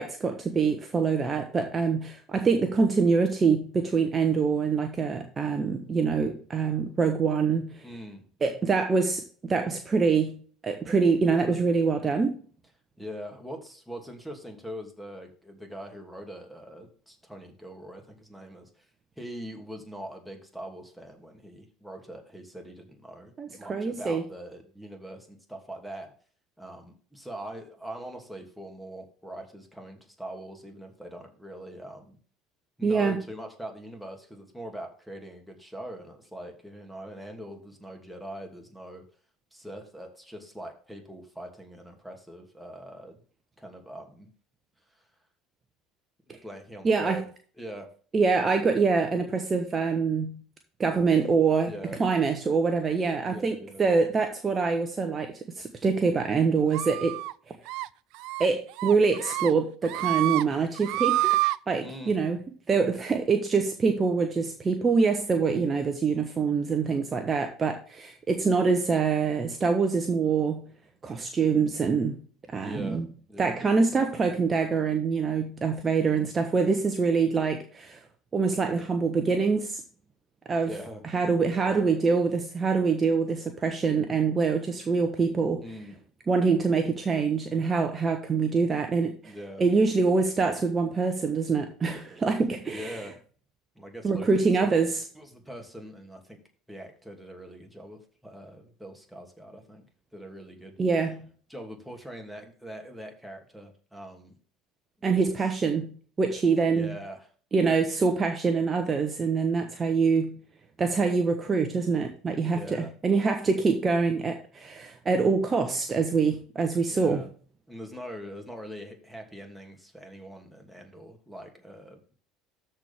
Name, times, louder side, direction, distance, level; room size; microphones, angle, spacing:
voice 1, 0.0-7.8 8.4-12.4 23.4-24.2 32.8-33.2 46.3-46.4 46.8-47.2 48.1-50.4 50.8-51.7 52.0-57.1 57.5-57.6 58.4-61.3 61.7-62.4 62.7-70.7 71.0-72.2 72.5-73.0 73.4-78.0 78.3-79.8 80.5-80.7 81.0-85.6 86.3-93.0 94.0-95.0 100.8-101.3 105.0-106.9 107.5-110.4 110.8-117.2, right 5 dB, 30° right, 1.2 m, -25 dB
voice 2, 7.8-8.2 13.0-18.9 19.2-26.1 26.6-32.2 32.8-39.0 39.5-43.2 43.6-44.3 44.9-45.0 46.4-47.2 47.6-47.9 51.7-52.0 53.3-53.9 61.8-62.2 72.6-73.6 80.6-81.9 85.6-86.0 89.2-89.7 92.6-93.1 93.7-94.8 95.1-96.4 96.7-99.9 100.1-100.7 101.5-104.4 106.6-107.3 112.4-112.9 116.9-117.3 117.7-122.1, equal, ahead, 2.7 m, -42 dB
sound 1, 56.7-57.3 57.7-57.9 58.2-58.5 58.8-59.5 59.8-60.4 60.8-61.6, right 18 dB, 60° right, 0.3 m, -27 dB
13.5 x 4.6 x 3.6 m
figure-of-eight pair, 65°, 0 cm